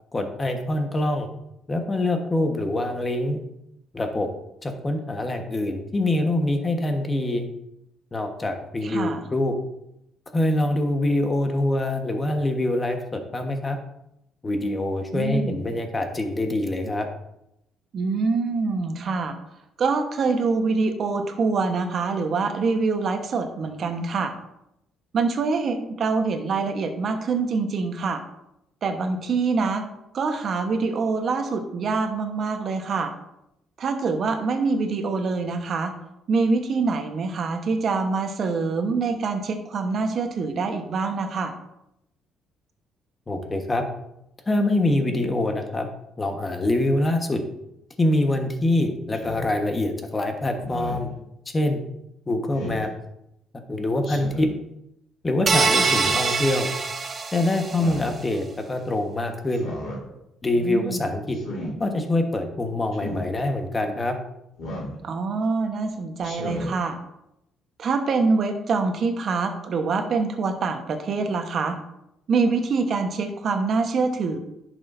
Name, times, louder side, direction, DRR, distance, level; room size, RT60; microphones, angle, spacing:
voice 1, 0.1-1.3 1.7-3.4 3.9-4.3 4.6-7.4 8.1-9.6 10.3-13.8 14.4-17.1 43.3-43.8 44.5-45.9 46.2-47.4 48.0-51.1 51.5-51.8 52.3-52.9 53.7-54.5 55.2-56.7 57.3-59.7 60.4-61.4 61.8-64.2, left 1 dB, 25° left, 5 dB, 1.2 m, -24 dB
voice 2, 8.8-9.2 15.1-15.7 17.9-19.4 19.8-24.3 25.1-28.2 28.8-29.8 30.1-33.1 33.8-35.9 36.3-41.5 55.8-55.9 60.6-61.0 65.0-67.0 67.8-71.8 72.3-74.4, right 4 dB, 55° right, 6 dB, 1.1 m, -25 dB
Speech synthesizer, 49.1-49.5 50.6-51.1 52.5-52.8 54.0-54.5 55.9-56.4 57.6-58.2 59.5-60.0 61.3-61.7 62.9-63.2 64.6-65.0 66.2-66.7, equal, 65° left, 3.2 m, -34 dB
sound 1, 55.5-57.9, right 4 dB, 35° right, 0.8 m, -24 dB
10.5 x 6.3 x 2.6 m, 0.84 s
cardioid pair, 90°, 0 cm